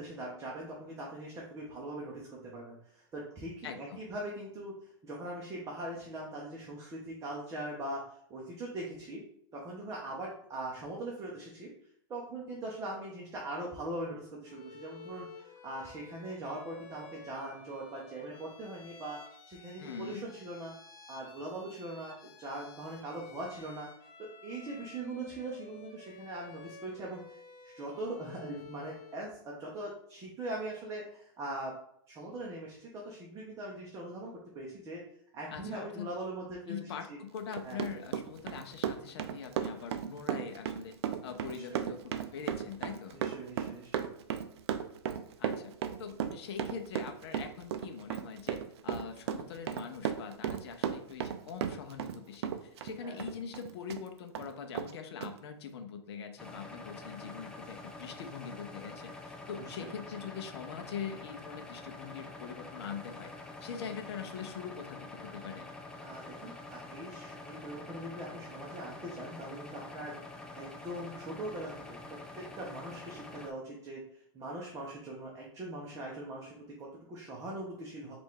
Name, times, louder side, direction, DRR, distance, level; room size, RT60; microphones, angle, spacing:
voice 1, 0.0-4.7 5.0-8.0 8.3-9.2 9.5-11.7 12.1-15.3 15.6-19.2 19.5-20.7 21.1-23.9 24.2-27.2 27.6-31.7 32.1-35.0 35.3-37.2 37.6-37.8 41.5-41.9 43.1-44.1 53.0-53.2 59.8-59.9 66.0-70.2 70.6-72.0 72.4-74.0 74.3-78.1, right 1 dB, 20° right, -3 dB, 0.9 m, -41 dB
voice 2, 3.6-4.1 19.8-20.3 35.5-36.1 36.7-43.2 45.4-63.3 63.6-65.7, left 7 dB, 70° left, 6 dB, 0.6 m, -43 dB
Bowed string instrument, 14.5-29.3, left 4 dB, 50° left, 1.1 m, -53 dB
Run, 37.4-52.2 52.4-54.0 54.3-54.5 54.7-54.9 55.2-55.3, right 9 dB, 70° right, 0.4 m, -35 dB
sound 1, 56.4-73.5, left 2 dB, 5° left, 0.4 m, -47 dB
4.0 x 2.5 x 3.7 m, 0.68 s
hypercardioid pair, 135°, 14 cm